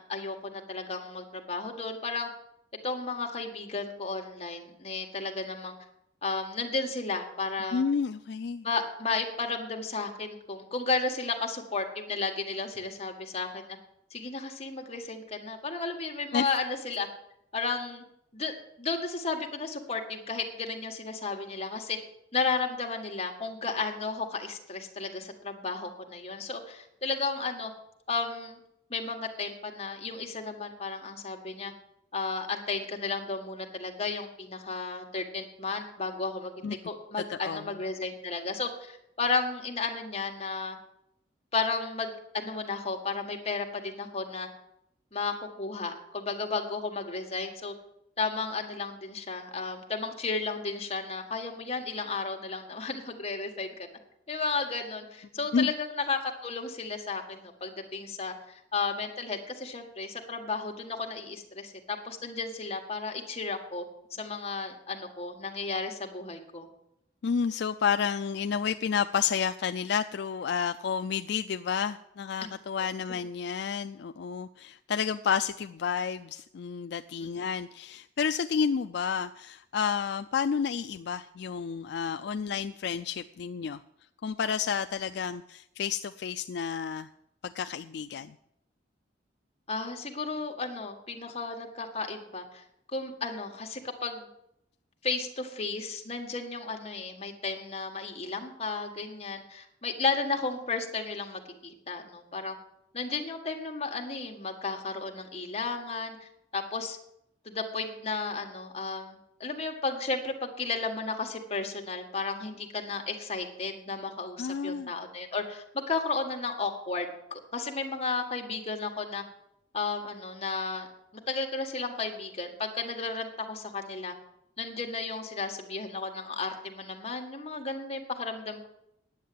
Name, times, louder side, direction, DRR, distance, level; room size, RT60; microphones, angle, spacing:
voice 1, 0.0-2.3 2.8-5.7 6.2-7.8 8.6-13.8 14.1-17.1 17.5-18.0 18.3-22.0 22.3-27.7 28.1-28.6 28.9-31.7 32.1-40.8 41.5-44.5 45.1-47.7 48.2-53.7 54.3-63.8 64.2-66.7 72.8-72.9 77.2-77.3 89.7-92.6 92.9-94.3 95.0-102.6 102.9-107.0 107.4-119.2 119.7-120.9 121.3-124.1 124.6-128.7, left 4 dB, 35° left, 3 dB, 1.7 m, -33 dB
voice 2, 7.7-8.7 16.3-16.5 36.6-36.8 37.3-37.7 55.5-55.7 67.2-83.8 84.2-87.1 87.4-88.4 114.4-114.9, left 6 dB, 65° left, 9 dB, 0.4 m, -30 dB
9.7 x 7.5 x 9.3 m, 0.78 s
head